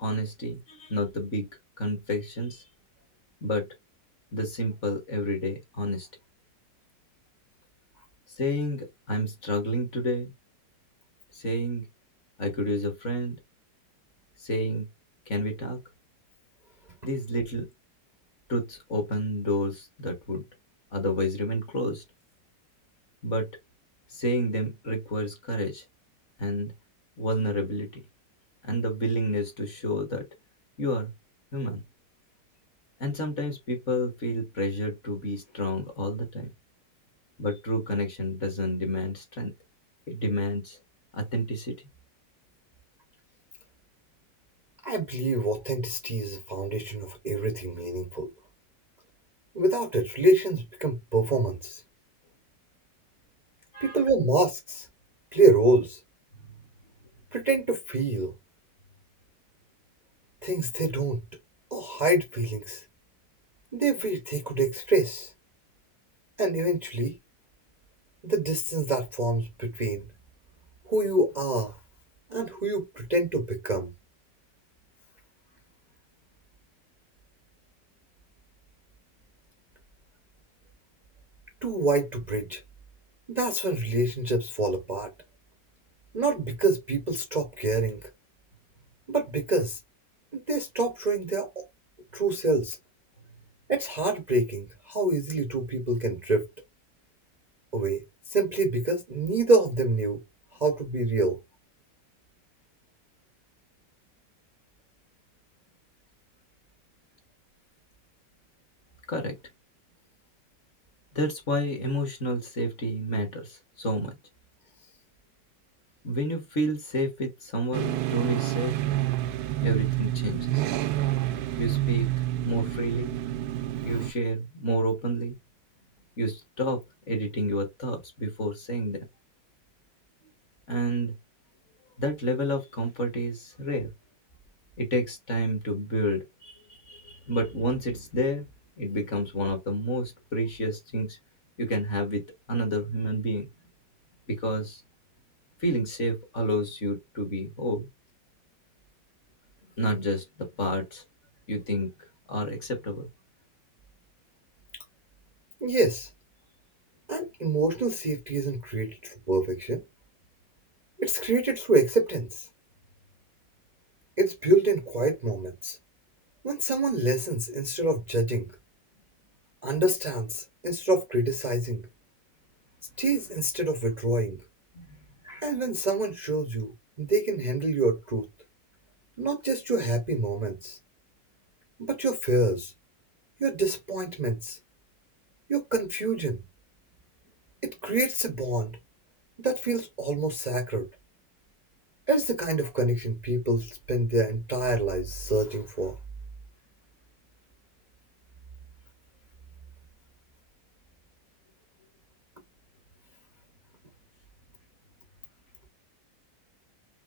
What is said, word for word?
honesty, not the big confessions, but the simple everyday honesty. Saying I'm struggling today, saying I could use a friend, saying can we talk? These little truths open doors that would otherwise remain closed. But saying them requires courage and vulnerability and the willingness to show that you are human. And sometimes people feel pressure to be strong all the time. But true connection doesn't demand strength, it demands authenticity. I believe authenticity is the foundation of everything meaningful. Without it, relations become performance. People wear masks, play roles, pretend to feel things they don't, or hide feelings they wish they could express. And eventually, the distance that forms between who you are and who you pretend to become too wide to bridge. That's when relationships fall apart. Not because people stop caring, but because they stop showing their true selves. It's heartbreaking how easily two people can drift away simply because neither of them knew how to be real. Correct. That's why emotional safety matters so much. When you feel safe with someone truly safe, everything changes. You speak more freely, you share more openly, you stop editing your thoughts before saying them. And that level of comfort is rare. It takes time to build, but once it's there, it becomes one of the most precious things you can have with another human being because feeling safe allows you to be whole, not just the parts you think are acceptable. Yes, and emotional safety isn't created through perfection, it's created through acceptance. It's built in quiet moments. When someone listens instead of judging, understands instead of criticizing, stays instead of withdrawing, and when someone shows you they can handle your truth, not just your happy moments, but your fears, your disappointments, your confusion, it creates a bond that feels almost sacred. It's the kind of connection people spend their entire lives searching for.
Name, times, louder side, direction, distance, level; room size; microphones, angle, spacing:
voice 1, 0.0-1.5 1.8-2.7 3.4-3.7 4.3-6.1 8.4-10.3 11.3-11.9 12.4-13.3 14.4-14.9 15.3-15.8 17.0-17.7 18.5-20.4 20.9-22.0 23.2-23.5 24.1-25.8 26.4-26.7 27.2-28.0 28.6-30.2 30.8-31.1 31.5-31.8 33.0-36.5 37.4-39.5 40.1-40.8 41.1-41.7 53.7-54.0 109.1-109.3 111.1-114.1 116.0-118.7 119.6-120.6 121.6-122.1 122.4-123.1 123.8-125.3 126.2-126.8 127.1-129.0 130.7-131.1 132.0-133.9 134.8-138.4 138.8-141.2 141.6-142.2 142.5-143.5 144.3-144.8 145.6-147.9 149.8-151.0 151.5-151.9 152.3-153.1 174.7-174.8, equal, 45° left, 1.5 m, -29 dB
voice 2, 44.8-48.3 49.5-51.8 53.8-54.9 55.3-56.0 57.3-58.3 60.4-61.2 61.7-62.8 63.7-65.3 66.4-67.2 68.2-70.1 70.8-71.8 72.3-73.9 81.6-82.6 83.3-85.1 86.1-88.1 89.1-89.8 90.3-91.7 92.1-92.8 93.7-96.5 97.7-100.2 100.6-101.4 155.6-156.1 157.1-159.8 161.0-162.5 164.2-165.8 166.4-168.5 169.6-171.9 173.0-174.4 175.2-178.3 179.2-180.8 181.8-182.7 183.4-184.6 185.5-186.4 187.6-188.8 189.4-190.9 192.1-196.0, right 2 dB, 40° right, 0.6 m, -26 dB
sound 1, 117.7-124.1, right 15 dB, 70° right, 1.0 m, -28 dB
5.7 x 2.7 x 2.4 m
omnidirectional pair, 1.9 m